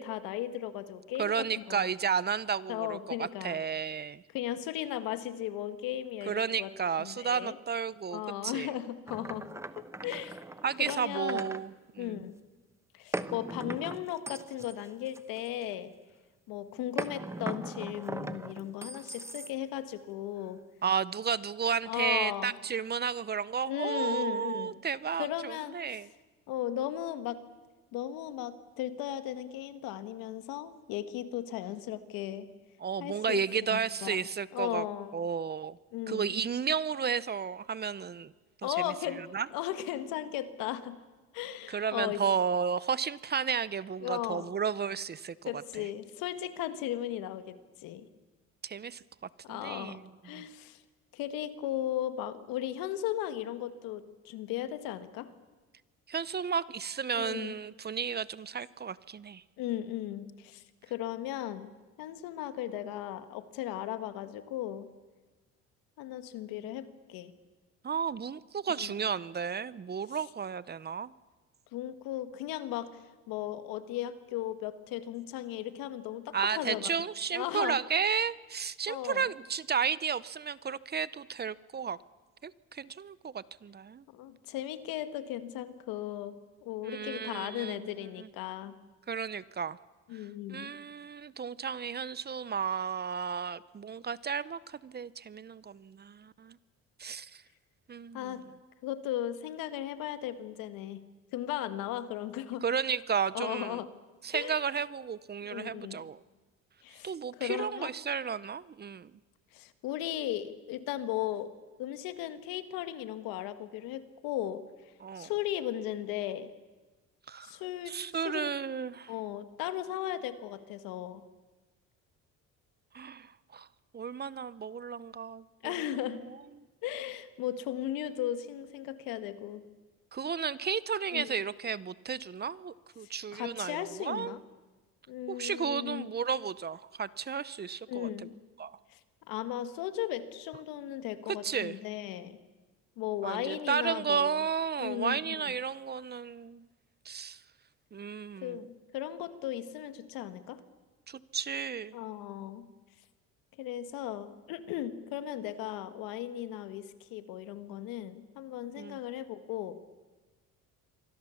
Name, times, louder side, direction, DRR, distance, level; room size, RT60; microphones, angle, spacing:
voice 1, 0.0-1.9 2.7-3.6 4.3-6.7 7.0-7.5 8.1-9.5 9.8-10.4 10.8-11.5 12.0-12.3 12.9-15.9 16.5-20.6 21.9-22.5 23.7-24.7 25.2-25.8 26.5-27.4 27.9-32.5 33.0-33.4 33.7-34.2 34.5-35.1 35.9-36.3 38.6-39.2 39.5-41.0 41.3-42.2 44.0-44.5 45.4-48.1 49.4-50.8 51.1-55.3 57.2-57.5 59.6-61.7 62.0-64.9 66.0-67.3 68.8-68.9 71.7-77.0 77.3-77.8 78.9-79.2 84.1-88.7 90.1-90.7 98.1-98.4 98.8-101.0 101.3-102.6 103.3-103.9 104.3-104.6 105.5-106.0 106.8-107.9 109.5-111.5 111.8-114.6 115.1-116.5 117.4-118.0 118.2-118.5 119.1-121.2 125.6-126.2 126.8-129.7 131.1-131.3 133.0-134.4 135.1-136.1 137.9-138.3 138.9-139.0 139.3-142.4 143.0-144.4 144.8-145.3 148.4-150.6 151.9-152.7 153.6-159.8, left 12 dB, 85° left, 11 dB, 1.7 m, -36 dB
voice 2, 1.2-4.2 6.2-8.7 10.6-12.3 20.8-26.1 32.8-34.8 35.1-35.8 36.1-38.3 38.6-39.5 41.7-45.9 48.6-49.0 49.5-50.5 56.1-59.4 67.8-71.1 76.3-82.0 82.4-84.0 86.8-88.3 89.1-89.8 90.1-96.6 97.0-97.4 97.9-98.4 102.6-103.8 104.2-106.2 107.0-109.1 115.0-115.3 117.3-117.6 117.9-119.1 122.9-123.7 123.9-125.7 126.2-126.3 130.1-134.4 135.3-138.1 138.6-138.8 141.4-141.8 143.2-146.7 147.0-147.4 147.9-148.6 151.1-152.0 158.8-159.0, right 6 dB, 30° right, 19 dB, 0.7 m, -33 dB
sound 1, 9.1-11.6 13.1-15.7 17.0-19.8, right 2 dB, 10° right, 1.1 m, -40 dB
27.0 x 24.0 x 7.1 m, 1.3 s
supercardioid pair, 85°, 33 cm